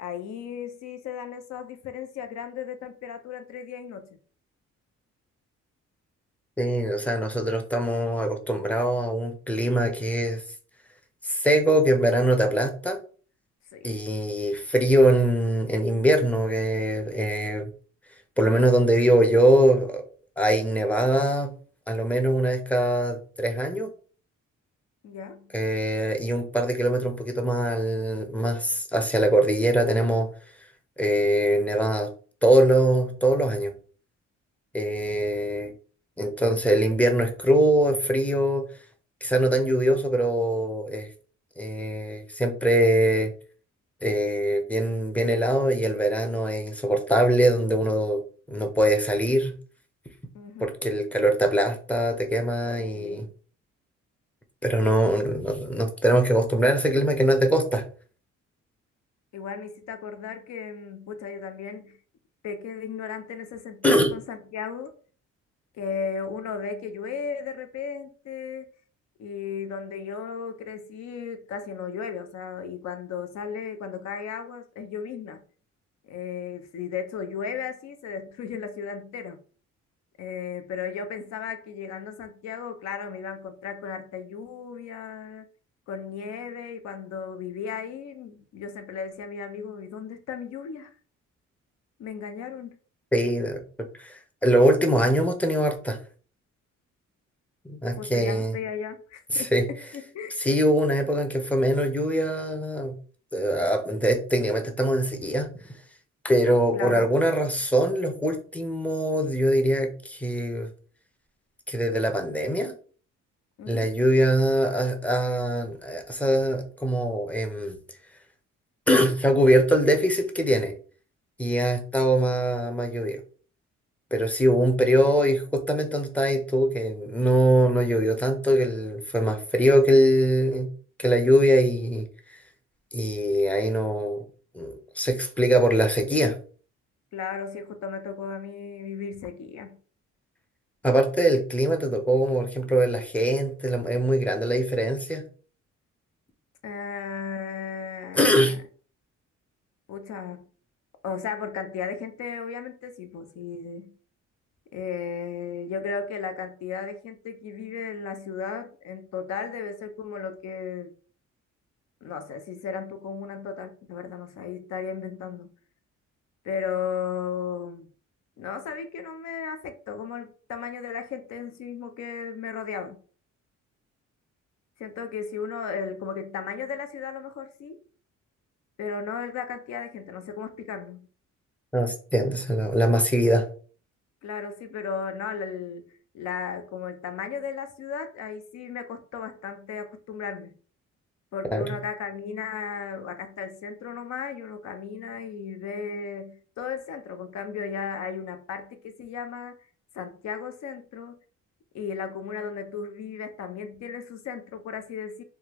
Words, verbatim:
ahí sí se dan esas diferencias grandes de temperatura entre día y noche. Sí, o sea, nosotros estamos acostumbrados a un clima que es seco, que en verano te aplasta, Sí, y frío en, en invierno, que eh, por lo menos donde vivo yo hay nevada a lo menos una vez cada tres años, ¿ya? eh, y un par de kilómetros un poquito más, al- más hacia la cordillera tenemos eh, nevada todos los, todos los años. Eh, entonces el invierno es crudo, es frío, quizás no tan lluvioso, pero es eh, siempre eh, bien, bien helado, y el verano es insoportable, donde uno no puede salir Ujú. porque el calor te aplasta, te quema, y... pero no, no- nos tenemos que acostumbrar a ese clima que no es de costa. Igual me hiciste acordar que, mm, pucha, yo también pequé de ignorante en ese sentido con Santiago, que uno ve que llueve de repente y donde yo crecí casi no llueve, o sea, y cuando sale, cuando cae agua es llovizna. Eh, si de hecho llueve así, se destruye la ciudad entera. Eh, pero yo pensaba que llegando a Santiago, claro, me iba a encontrar con harta lluvia, con nieve, y cuando vivía ahí, yo siempre le decía a mis amigos, ¿y dónde está mi lluvia? Me engañaron. Sí, de- en los últimos años hemos tenido harta. Es Pucha, ya no estoy que allá. sí, sí hubo una época en que fue menos lluvia, eh, de- técnicamente estamos en sequía, pero por Claro. alguna razón los últimos, yo diría que, que desde la pandemia, la Ujú. lluvia ha, ha- ha- se ha como, em, se ha cubierto el déficit que tiene, y ha estado más, más lluvia. Pero sí hubo un periodo, y justamente donde estabas ahí tú, que no, no llovió tanto, que el- fue más frío que, el, que la lluvia, y, y ahí no se explica por la sequía. Claro, sí, justo me tocó a mí vivir sequía. Aparte del clima, te tocó, como por ejemplo, ver la gente, la- es muy grande la diferencia. Eh, pucha, o sea, por cantidad de gente, obviamente sí, pues sí. Eh, yo creo que la cantidad de gente que vive en la ciudad en total debe ser como lo que, no sé si será en tu comuna en total, la verdad no sé, ahí estaría inventando. Pero no, sabéis que no me afectó como el tamaño de la gente en sí mismo que me rodeaba. Siento que si uno, el, como que el tamaño de la ciudad a lo mejor sí, pero no es la cantidad de gente, no sé cómo explicarlo. No se entiende, esa es la, la masividad. Claro, sí, pero no, el- la, como el tamaño de la ciudad, ahí sí me costó bastante acostumbrarme, porque uno Claro. acá camina, acá está el centro nomás, y uno camina y ve todo el centro. Por cambio, ya hay una parte que se llama Santiago Centro, y la comuna donde tú vives también tiene su centro, por así decir.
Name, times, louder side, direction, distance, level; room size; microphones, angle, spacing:
voice 1, 0.0-4.1 13.7-14.0 25.0-25.5 50.3-50.7 52.6-53.3 59.3-62.0 62.4-64.9 65.7-68.7 69.2-75.4 76.1-79.4 80.2-85.5 85.9-90.9 92.0-92.8 97.9-100.4 106.7-107.1 113.6-113.9 137.1-139.8 146.6-148.6 149.9-150.4 151.0-153.9 154.7-160.9 162.0-165.5 166.4-167.9 168.4-173.0 174.8-177.8 178.8-181.1 184.2-190.5 191.3-199.6 199.9-201.2 201.7-205.2, left 6 dB, 65° left, 0.6 m, -35 dB
voice 2, 6.6-10.4 11.2-13.0 13.8-17.6 18.4-20.0 20.4-21.5 21.9-23.9 25.5-30.3 31.0-32.1 32.4-33.7 34.7-35.7 36.2-38.7 39.2-41.1 41.6-43.3 44.0-48.2 48.5-49.5 50.6-53.3 54.6-57.8 63.8-64.1 93.1-93.6 94.0-96.0 97.7-98.6 99.3-99.7 100.4-103.0 103.3-105.5 106.2-110.7 111.7-112.7 113.7-117.8 118.9-120.7 121.4-123.2 124.1-130.7 131.0-132.0 132.9-134.2 134.5-136.3 140.8-145.2 148.2-148.6 181.7-183.5 191.5-191.6, right 1 dB, 5° left, 0.6 m, -22 dB
3.2 x 2.2 x 2.9 m
cardioid pair, 90°, 30 cm